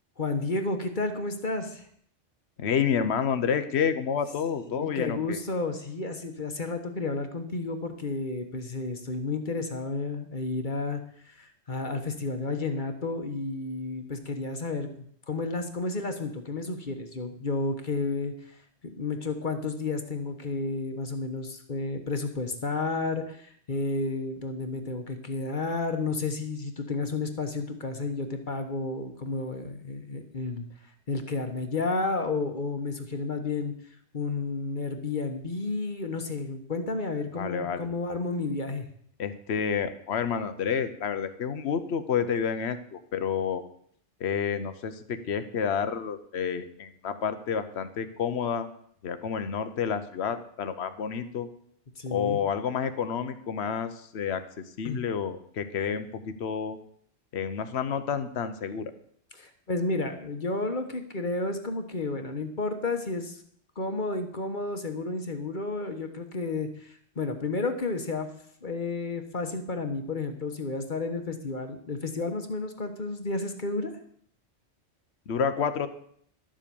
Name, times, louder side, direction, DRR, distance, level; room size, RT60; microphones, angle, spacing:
voice 1, 0.2-1.8 4.7-18.3 18.8-30.7 31.1-33.7 34.1-38.9 52.0-52.4 54.8-55.0 59.4-63.4 63.8-68.3 68.6-73.9, left 3 dB, 45° left, 6 dB, 1.4 m, -31 dB
voice 2, 2.6-5.4 37.3-37.9 39.2-43.6 44.2-48.7 49.0-51.5 52.1-54.4 54.8-56.8 57.3-58.9 75.3-75.9, left 7 dB, 65° left, 10 dB, 1.2 m, -29 dB
12.0 x 7.7 x 7.0 m, 0.64 s
omnidirectional pair, 1.2 m